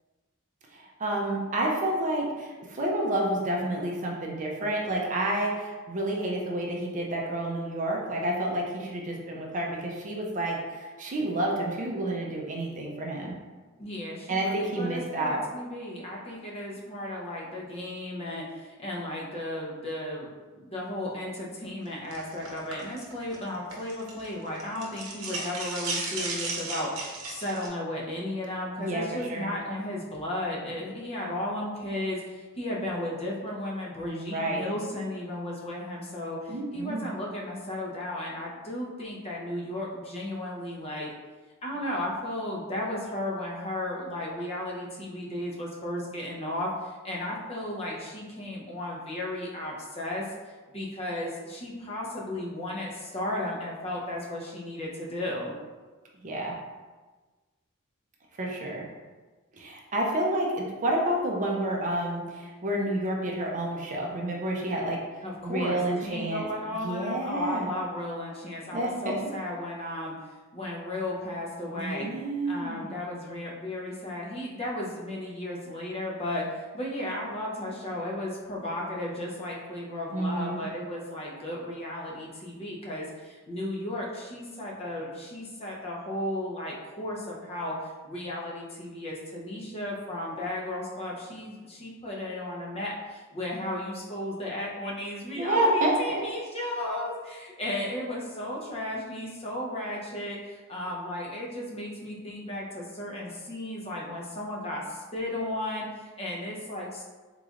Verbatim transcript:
Um, I feel like Flavor of Love was definitely something different. Like, I really hated the way that he did that girl in New York. Like, I felt like he should have just been with her because she was like she loved him. She was willing to do anything for him. And I think he but it's missed not out. T V. I think it is part of, like, the game and and, like, the the the whole entertainment aspect of it, and it's Flav uh, Flavor Flav, like, I don't think he was ever really serious about settling with any of them 'cause Yeah, it's for just sure. not in his blood, and he had all them kids, he had been with different women, Brigitte Right. Nielsen even was with him, so he Mhm. wasn't looking to settle down, and I do think that New York genuinely, like I don't know, I feel that was her when her, like, reality T V days was first getting off, and I feel like she came on very obsessed because she possibly wanted stardom and felt that's what she needed to do. For sure. I feel like it what about the one where, um, where New York did her own show? Remember where she had, like, Of Real course, and Chance? Kingo and all them? Oh, I Yeah. love Real and Chance. I was so sad when, um, when Real passed away. Um, Yeah. that was ver very sad. He that was many years later, but but, yeah, I loved her show. It was provocative just like Flavor of Love, Mhm. but it was, like, good reality T V 'cause New York, she set the she set the whole, like, course of how reality T V is. Tanisha from Bad Girls Club, she she put it on the map with how you supposed to act on these reality T V shows, and it was so trashy, so ratchet, um, like, it just makes me think back to certain scenes, like when someone got spit on, and it's like s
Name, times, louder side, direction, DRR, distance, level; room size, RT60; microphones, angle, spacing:
voice 1, 0.7-13.4 14.3-15.4 28.8-29.5 34.1-34.7 36.5-37.1 56.2-56.6 58.4-58.9 59.5-65.0 65.4-66.4 66.8-67.7 68.7-69.1 71.8-72.9 80.1-80.6 95.4-96.2, right 1 dB, 35° right, -1 dB, 0.5 m, -29 dB
voice 2, 13.8-20.3 20.5-41.1 41.6-50.3 50.7-55.5 65.2-70.1 70.5-72.1 72.5-107.0, left 1 dB, 30° left, -3 dB, 0.7 m, -34 dB
sound 1, 22.1-24.3 24.5-27.7, right 3 dB, 75° right, 0.8 m, -35 dB
3.8 x 3.2 x 2.4 m, 1.3 s
head